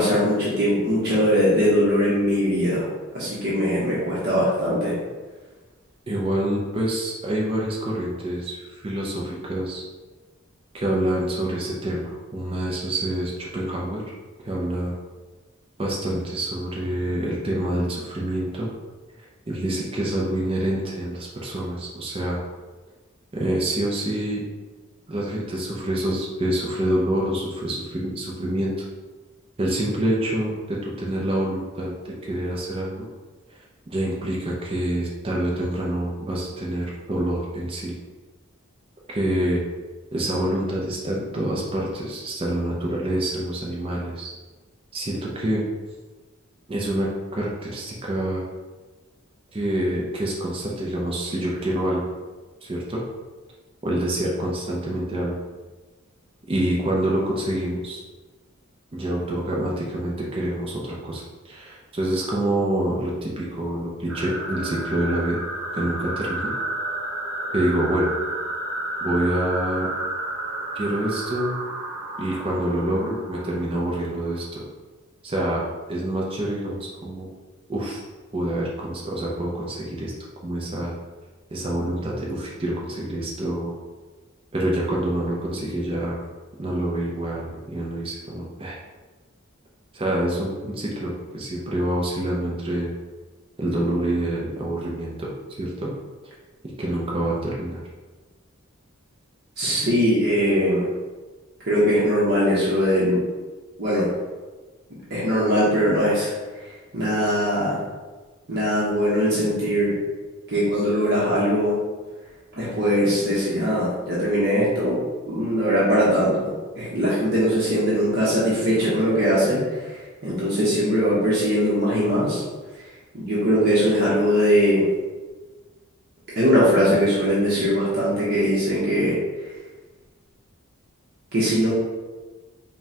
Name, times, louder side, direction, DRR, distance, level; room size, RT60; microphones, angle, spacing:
voice 1, 0.0-2.9 3.1-5.0 99.6-100.9 101.7-103.2 103.8-104.1 105.1-106.3 106.6-107.8 108.5-109.9 110.5-111.8 112.5-115.0 115.3-116.5 116.8-122.4 123.1-124.9 126.4-129.5 131.3-131.7, equal, 50° right, -8 dB, 0.9 m, -21 dB
voice 2, 6.1-9.8 10.7-14.0 14.4-14.9 15.8-18.7 19.5-22.4 23.3-24.4 25.1-28.9 29.6-33.1 33.9-37.9 39.1-39.6 40.1-44.3 44.9-45.6 46.7-48.4 49.5-52.0 52.6-53.0 53.8-55.3 56.5-58.0 58.9-65.4 65.7-66.5 67.5-68.1 69.0-69.9 70.7-71.5 72.2-74.5 75.2-75.6 75.9-77.3 77.7-78.1 78.3-80.1 80.4-80.9 81.5-83.8 84.5-86.2 86.6-88.8 89.9-92.9 93.6-95.9 96.2-96.3 96.8-97.8, right 1 dB, 25° right, -4 dB, 0.5 m, -26 dB
sound 1, 64.1-74.4, right 2 dB, 75° right, 0.7 m, -31 dB
5.2 x 2.3 x 2.8 m, 1.3 s
head